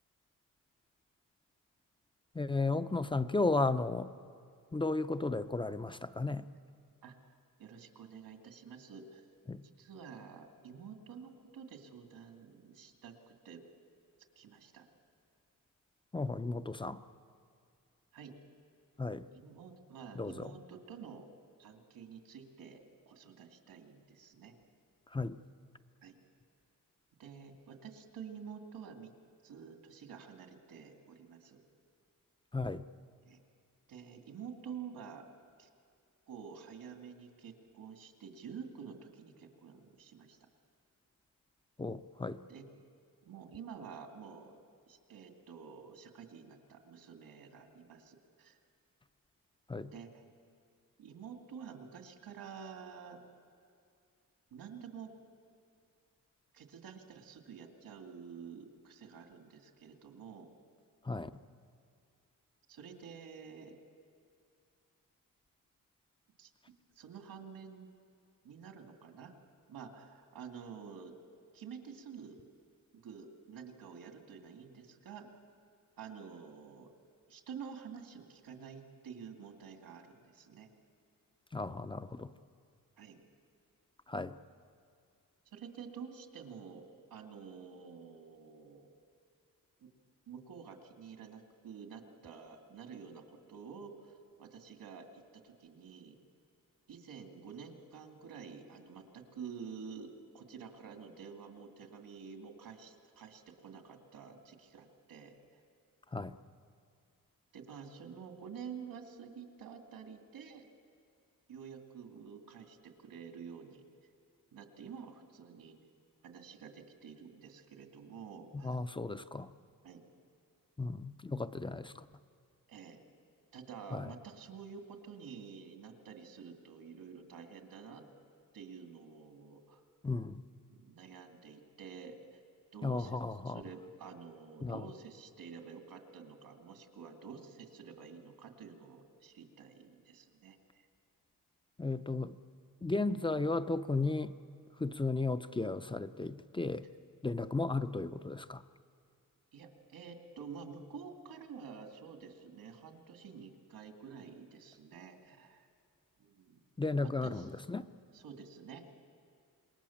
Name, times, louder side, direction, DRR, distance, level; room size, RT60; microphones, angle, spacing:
voice 1, 2.3-4.1 4.7-6.5 9.5-9.6 16.1-17.0 19.0-19.3 20.2-20.5 25.1-25.4 32.5-32.9 41.8-42.4 49.7-49.9 61.0-61.3 81.5-82.3 84.1-84.4 106.1-106.4 118.5-119.5 120.8-122.1 123.9-124.1 130.0-130.4 132.8-133.6 134.6-134.8 141.8-142.4 142.8-144.3 144.8-146.8 147.2-148.6 156.8-157.9, left 3 dB, 15° left, 11 dB, 0.5 m, -34 dB
voice 2, 7.0-9.3 9.8-13.6 14.4-14.9 18.1-18.3 19.3-21.3 21.6-22.8 23.1-24.5 26.0-26.2 27.2-29.1 29.4-31.6 33.2-33.4 33.9-35.2 35.6-35.7 36.3-40.4 42.5-42.7 43.2-44.5 44.9-48.6 49.9-50.2 51.0-53.2 54.5-55.1 56.5-60.5 62.7-63.7 66.4-66.5 66.9-67.9 68.4-69.3 69.7-71.1 71.5-72.4 72.9-75.3 76.0-76.9 77.3-80.7 83.0-83.2 85.5-86.8 87.1-88.9 89.8-89.9 90.3-96.2 96.9-105.6 107.5-110.6 111.5-113.8 114.5-115.7 116.2-118.8 119.8-120.0 122.7-123.0 123.5-128.0 128.5-129.8 130.7-132.4 132.7-133.2 133.4-140.9 149.5-155.7 156.2-156.6 157.0-157.5 158.1-159.0, right 6 dB, 80° right, 5 dB, 2.6 m, -49 dB
27.0 x 21.0 x 7.3 m, 2.4 s
cardioid pair, 120°, 35 cm